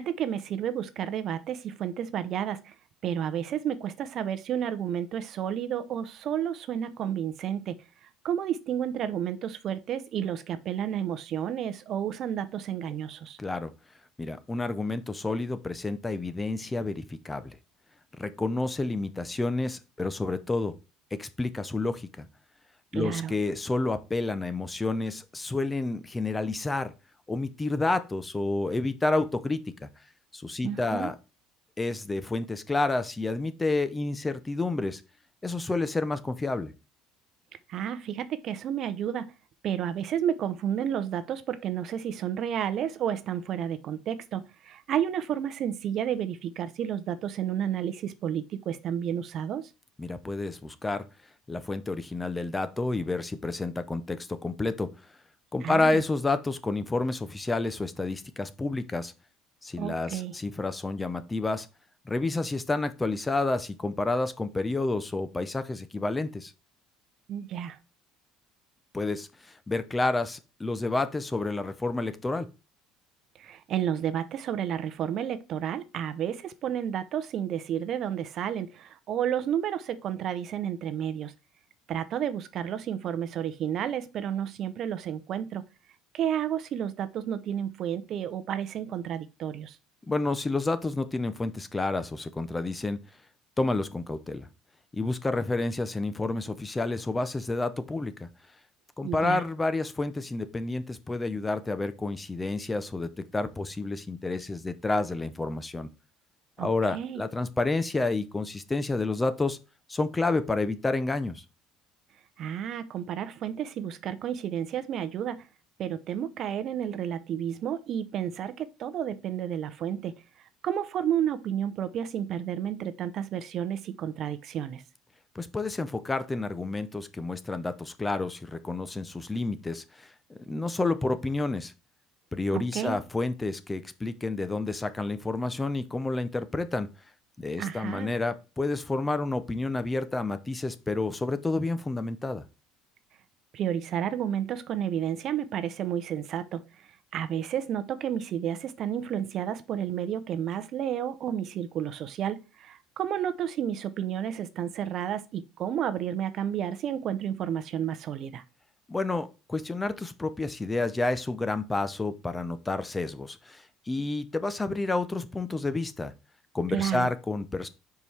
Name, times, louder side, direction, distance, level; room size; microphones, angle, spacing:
voice 1, 0.0-2.7 3.0-13.4 22.9-23.3 30.6-31.1 37.7-39.3 39.6-49.7 55.6-56.0 59.8-60.3 67.3-67.8 73.3-81.3 81.9-85.6 86.1-89.8 99.0-99.4 106.6-107.2 112.4-115.5 115.8-120.1 120.6-124.8 132.5-133.0 137.6-138.1 143.5-158.4 166.7-167.1, right 9 dB, 50° right, 0.6 m, -31 dB
voice 2, 13.4-13.7 14.2-17.6 18.2-20.7 21.1-22.3 22.9-26.9 27.3-29.9 30.3-31.1 31.8-35.0 35.4-36.7 50.0-51.1 51.5-54.9 55.5-59.1 59.6-61.7 62.1-66.5 68.9-72.5 90.1-93.0 93.6-94.5 94.9-98.3 99.0-105.9 106.6-109.6 109.9-111.4 125.3-131.7 132.3-136.9 137.4-142.4 158.9-166.1 166.5-167.7, left 2 dB, 15° left, 0.7 m, -30 dB
5.2 x 4.7 x 4.2 m
cardioid pair, 120°, 0 cm